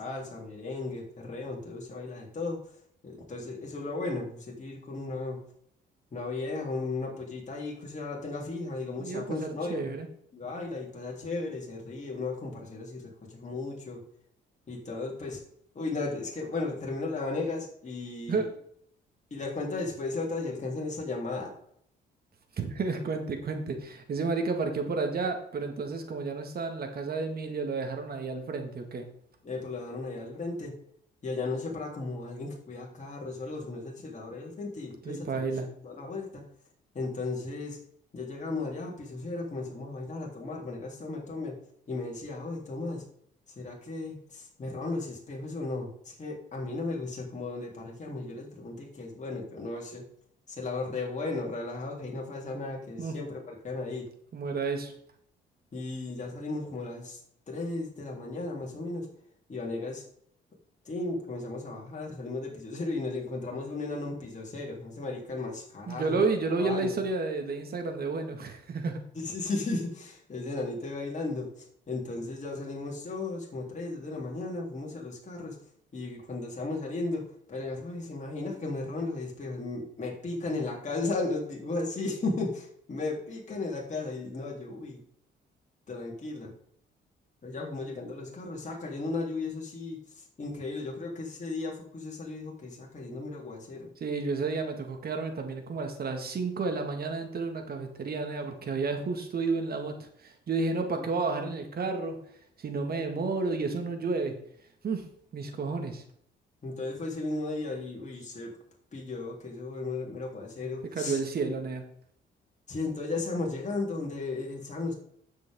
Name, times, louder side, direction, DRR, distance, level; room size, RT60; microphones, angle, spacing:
voice 1, 0.0-2.8 3.0-5.4 6.1-9.9 10.3-13.0 13.3-14.0 14.7-15.4 15.8-18.5 19.3-21.5 29.4-30.7 31.2-35.3 35.8-36.4 36.9-37.8 38.1-41.6 41.9-43.0 43.6-50.0 50.5-54.1 55.7-57.2 57.5-59.1 59.5-60.0 60.9-66.3 66.6-67.0 69.2-75.6 75.9-77.2 77.5-85.0 85.9-86.5 87.4-93.9 101.0-101.1 106.6-108.6 108.9-111.2 112.7-114.9, left 3 dB, 35° left, -2 dB, 3.6 m, -35 dB
voice 2, 9.0-10.1 18.3-18.5 22.6-29.1 35.1-35.7 53.0-53.2 54.3-54.9 65.9-69.0 94.0-102.2 102.6-104.4 104.8-105.0 105.3-106.0 110.9-111.8, right 4 dB, 50° right, 5 dB, 2.2 m, -31 dB
9.6 x 7.5 x 3.8 m, 0.66 s
cardioid pair, 90°, 20 cm